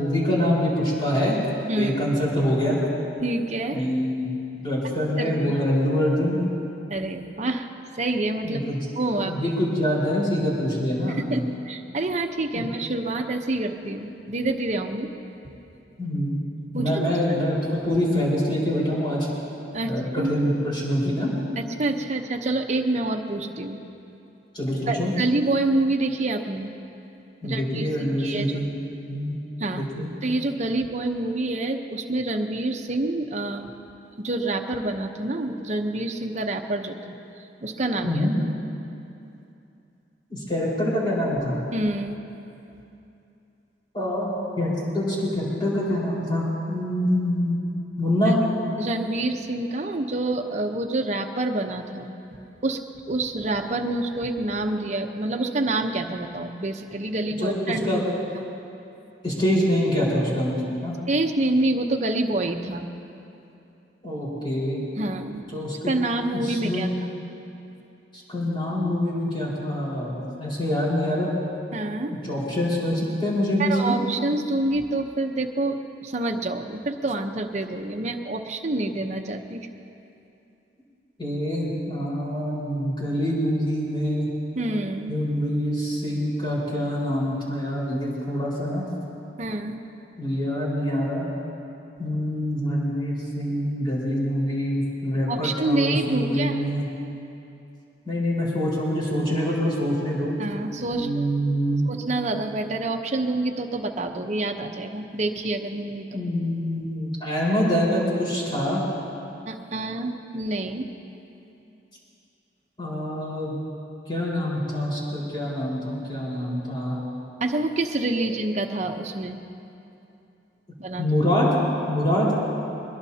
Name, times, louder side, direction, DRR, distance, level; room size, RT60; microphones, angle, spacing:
voice 1, 0.0-1.4 1.7-2.8 3.7-4.3 4.6-6.4 8.4-8.8 9.1-11.4 12.5-12.6 16.0-16.4 16.7-19.3 19.8-21.3 24.5-25.1 27.4-28.7 29.1-29.4 29.7-30.1 38.0-38.3 40.3-41.5 43.9-47.6 48.0-48.4 57.4-57.5 57.8-58.0 59.2-61.0 64.0-64.8 65.5-65.7 66.3-66.9 68.1-71.3 72.2-73.9 81.2-84.3 85.1-88.9 90.2-91.3 92.0-96.9 98.0-100.3 101.0-101.9 106.1-108.8 112.8-113.5 114.1-117.0 121.0-121.5 121.9-122.3, equal, 25° left, -6 dB, 4.8 m, -25 dB
voice 2, 3.2-3.8 5.2-5.6 6.9-7.7 7.9-8.6 9.0-9.3 11.1-15.1 16.7-17.2 19.7-20.3 21.6-23.8 24.9-26.7 27.4-28.7 29.6-29.9 30.2-33.7 34.2-37.2 37.6-38.3 41.7-42.2 48.2-48.3 48.8-52.1 52.6-58.4 61.1-62.9 65.0-65.5 65.9-67.1 71.7-72.1 73.6-75.8 76.0-79.7 84.6-85.2 89.4-89.8 95.3-96.6 100.4-101.3 101.9-106.2 109.5-110.9 117.4-119.4 120.8-121.0, right 2 dB, 40° right, 4 dB, 0.9 m, -27 dB
21.5 x 21.0 x 2.9 m, 2.8 s
head